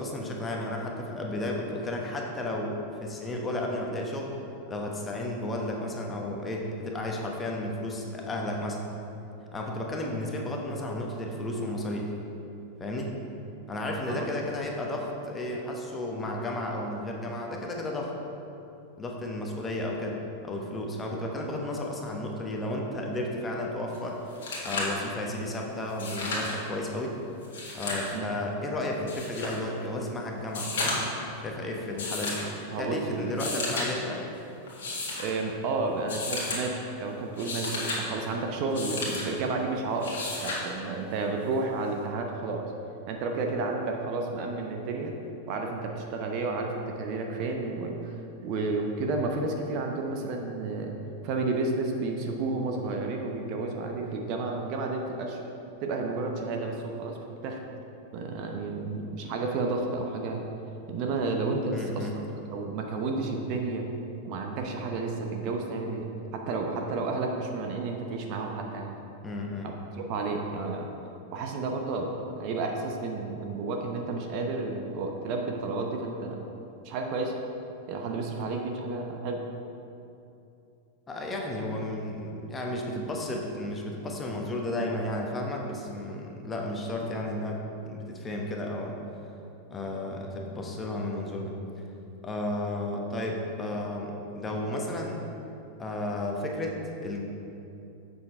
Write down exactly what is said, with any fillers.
اصلا بشكل عام يعني انا حتى في البدايه كنت قلت لك حتى لو في السنين الاولى قبل ما تلاقي شغل لو هتستعين بوالدك مثلا او ايه تبقى عايش حرفيا من فلوس اهلك مثلا. انا كنت بتكلم بالنسبه لي بغض النظر عن نقطه الفلوس والمصاريف فاهمني. انا عارف ان ده كده كده هيبقى ضغط ايه حاسه مع جامعه او من غير جامعه ده كده كده ضغط ضغط المسؤوليه او كده او الفلوس. فانا كنت بتكلم بغض النظر اصلا عن النقطه دي. لو انت قدرت فعلا توفر وظيفه يا سيدي ثابته ومرتب كويس قوي فايه رايك في الفكره دي بقى اللي هو الجواز مع الجامعه؟ شايفها ايه في الحاله دي؟ تقليل في دلوقتي هتكون عليها اه انا شايف ماشي. لو كنت بتقول ماشي خلاص عندك شغل في الجامعه دي مش عائق، انت بتروح على الامتحانات وخلاص. انت لو كده كده عندك خلاص مأمن الدنيا وعارف انت بتشتغل ايه وعارف انت كاريرك فين وكده. ما في ناس كتير عندهم مثلا فاميلي بيزنس بيمسكوه هم صغيرين وبيتجوزوا عادي في الجامعه. الجامعه دي ما بتبقاش بتبقى مجرد شهاده بس وخلاص بتتاخد، يعني مش حاجه فيها ضغط او حاجه. انما لو انت لسه اصلا لو ما كونتش الدنيا وما عندكش حاجه لسه تتجوز تعمل ايه؟ حتى لو حتى لو اهلك مش مانعين ان انت تعيش معاهم حتى او تصرف عليك، وحاسس ان ده برضه هيبقى احساس من من جواك ان انت مش قادر تلبي الطلبات دي، فانت مش حاجه كويسه. يعني حد بيصرف عليك مش حاجه حلوه. يعني هو يعني مش بتتبص مش بتتبص من المنظور ده دايما يعني فاهمك، بس لا مش شرط يعني انها بتتفهم كده او آه تتبص لها من المنظور ده. آه طيب آه لو مثلا آه فكره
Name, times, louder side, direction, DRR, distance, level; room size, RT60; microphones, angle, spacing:
voice 1, 0.0-4.3 4.7-8.8 9.5-12.1 12.8-13.1 13.7-18.1 19.0-20.2 20.4-24.2 24.6-27.1 27.7-31.0 31.4-32.5 32.7-34.3 61.7-62.2 69.2-69.7 81.1-89.0 89.7-91.6 92.2-95.2 95.8-97.2, left 1 dB, 15° left, 0 dB, 1.1 m, -33 dB
sound 1, 23.9-24.0 24.3-25.0 25.9-26.6 27.4-28.1 29.1-29.6 30.5-31.2 32.0-32.5 33.3-33.9 34.7-35.3 36.1-36.6 37.2-38.0 38.7-39.3 40.0-40.6 42.0-42.1, left 3 dB, 60° left, 1.8 m, -33 dB
voice 2, 32.6-33.3 35.2-40.1 40.4-42.7 43.1-45.1 45.5-50.9 51.2-55.4 55.8-57.2 57.4-57.6 58.1-60.4 60.9-62.1 62.5-63.9 64.2-66.1 66.3-69.0 69.6-70.9 71.3-76.4 76.8-77.3 77.9-79.4, right 3 dB, 40° right, 2 dB, 0.8 m, -31 dB
7.4 x 6.7 x 4.4 m, 2.8 s
figure-of-eight pair, 90°, 0 cm